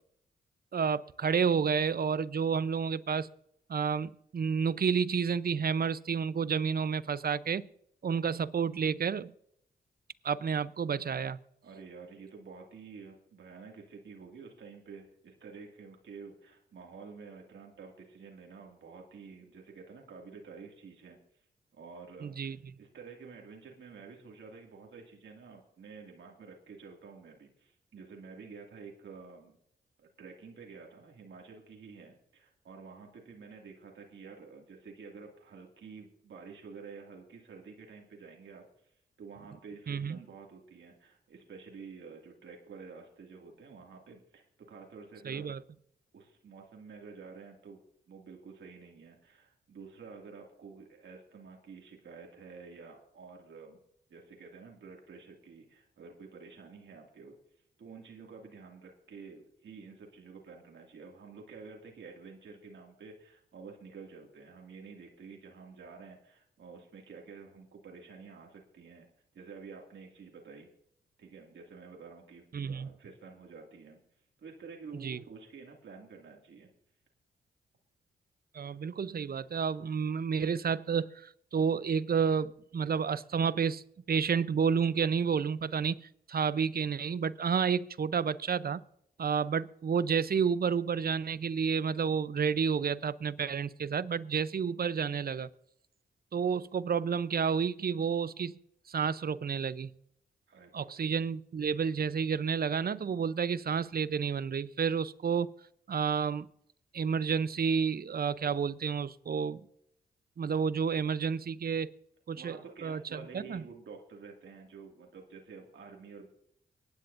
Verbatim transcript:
अ, खड़े हो गए, और जो हम लोगों के पास अ, नुकीली चीज़ें थी, हैमर्स थी, उनको ज़मीनों में फंसा के उनका सपोर्ट लेकर अपने आप को बचाया। अरे यार, ये तो बहुत ही भयानक स्थिति होगी उस टाइम पे। इस तरह के, के माहौल में इतना टफ डिसीजन लेना बहुत ही, जैसे कहते हैं ना, काबिल तारीफ चीज़ है। और जी जी। इस तरह के मैं एडवेंचर में मैं भी सोच रहा था कि बहुत सारी चीज़ें ना अपने दिमाग में रख के चलता हूँ मैं भी। जैसे मैं भी गया था, एक ट्रैकिंग पे गया था, हिमाचल की ही है। और वहाँ पे भी मैंने देखा था कि यार, जैसे कि अगर आप हल्की बारिश वगैरह या हल्की सर्दी के टाइम पे जाएंगे आप, तो वहाँ पे हम्म हम्म। फिसलन बहुत होती है। स्पेशली जो ट्रैक वाले रास्ते जो होते हैं वहाँ पे, तो खासतौर से अगर सही आप बात है। उस मौसम में अगर जा रहे हैं तो वो बिल्कुल सही नहीं है। दूसरा, अगर आपको अस्थमा की शिकायत है या और जैसे कहते हैं ना ब्लड प्रेशर की अगर कोई परेशानी है आपके, तो उन चीज़ों का भी ध्यान रख के ही इन सब चीज़ों का प्लान करना चाहिए। अब हम लोग क्या करते हैं कि एडवेंचर के नाम पे और बस निकल चलते हैं। हम ये नहीं देखते कि जहाँ हम जा रहे हैं और उसमें क्या क्या हमको परेशानियाँ आ सकती हैं। जैसे अभी आपने एक चीज़ बताई, ठीक है, जैसे मैं बता रहा हूँ कि हम्म हम्म। फिसलन हो जाती है। तो इस तरह की लोगों जी। को सोच के ना प्लान करना चाहिए। अ, बिल्कुल सही बात है। अब म- मेरे साथ तो एक अ, मतलब अस्थमा पेश, पेशेंट बोलूं क्या नहीं बोलूं पता नहीं, था भी कि नहीं, बट हाँ एक छोटा बच्चा था। बट वो जैसे ही ऊपर ऊपर जाने के लिए, मतलब वो रेडी हो गया था अपने पेरेंट्स के साथ, बट जैसे ही ऊपर जाने लगा तो उसको प्रॉब्लम क्या हुई कि वो उसकी सांस रुकने लगी। अरे बाप रे। ऑक्सीजन लेवल जैसे ही गिरने लगा ना, तो वो बोलता है कि सांस लेते नहीं बन रही। फिर उसको इमरजेंसी, क्या बोलते हैं उसको, मतलब वो जो इमरजेंसी के कुछ वहाँ तो अ, कैंप वाले चलता है ही ना। वो डॉक्टर रहते हैं जो, मतलब जैसे अब आर्मी और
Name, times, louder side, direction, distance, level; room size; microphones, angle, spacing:
voice 1, 0.7-3.3 3.7-7.6 8.0-9.3 10.2-11.4 22.2-22.6 39.9-40.2 45.3-45.6 72.5-72.9 75.0-75.2 78.5-81.1 81.5-83.8 84.1-86.0 86.3-88.8 89.2-95.5 96.3-98.5 98.9-99.9 100.7-105.5 105.9-106.5 106.9-109.6 110.4-111.9 112.3-112.6 112.8-113.0 113.3-113.6, right 6 dB, 50° right, 0.7 m, -30 dB
voice 2, 11.6-21.2 21.7-29.6 30.0-38.9 39.2-45.5 46.1-47.8 48.1-53.8 54.1-57.4 57.8-69.1 69.3-70.7 71.2-74.0 74.4-76.7 100.5-101.1 112.3-116.3, right 5 dB, 70° right, 2.4 m, -50 dB
23.5 x 10.5 x 2.6 m
supercardioid pair, 45°, 20 cm